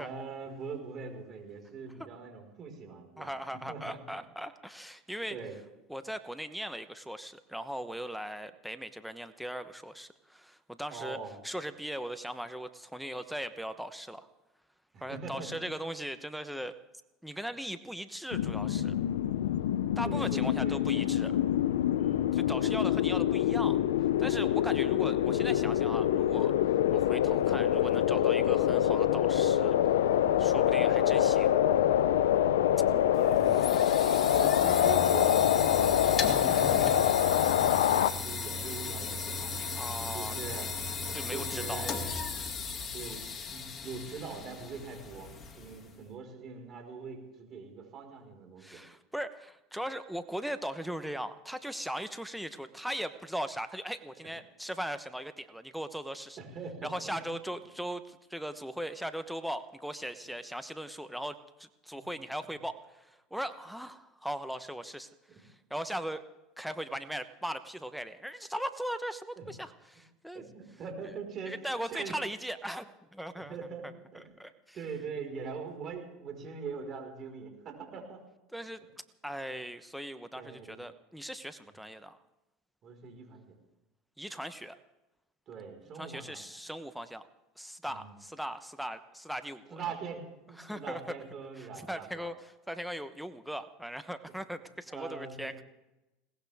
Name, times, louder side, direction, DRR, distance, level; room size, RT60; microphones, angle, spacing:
voice 1, 0.0-3.3 3.7-4.0 5.3-5.6 10.9-11.4 14.9-15.6 20.0-21.1 22.0-22.4 32.8-33.6 34.3-39.6 40.1-40.7 41.3-42.1 42.7-45.3 45.6-48.8 56.4-57.3 61.9-62.1 65.3-65.4 69.4-69.5 70.3-72.1 73.3-74.3 74.7-78.2 80.3-80.8 82.8-83.5 85.5-86.4 87.8-88.2 89.7-92.3 94.9-95.5, right 5 dB, 40° right, 2 dB, 5.0 m, -42 dB
voice 2, 3.2-5.4 5.9-11.2 11.4-14.3 15.0-16.7 17.2-18.9 20.0-21.3 22.3-23.8 24.2-26.5 26.9-29.8 30.4-31.5 39.7-40.3 41.1-41.9 48.6-56.4 56.8-66.3 66.6-70.4 71.0-71.1 71.5-73.6 74.1-74.8 78.5-78.8 79.2-82.2 84.2-84.8 86.0-87.2 87.6-89.9 90.6-91.0 91.6-95.6, equal, ahead, 9 dB, 1.0 m, -39 dB
sound 1, 18.3-38.1, left 11 dB, 85° left, 0.6 m, -26 dB
sound 2, 33.1-45.9, left 4 dB, 30° left, 2.3 m, -36 dB
21.5 x 18.5 x 3.6 m, 0.97 s
supercardioid pair, 100°, 0 cm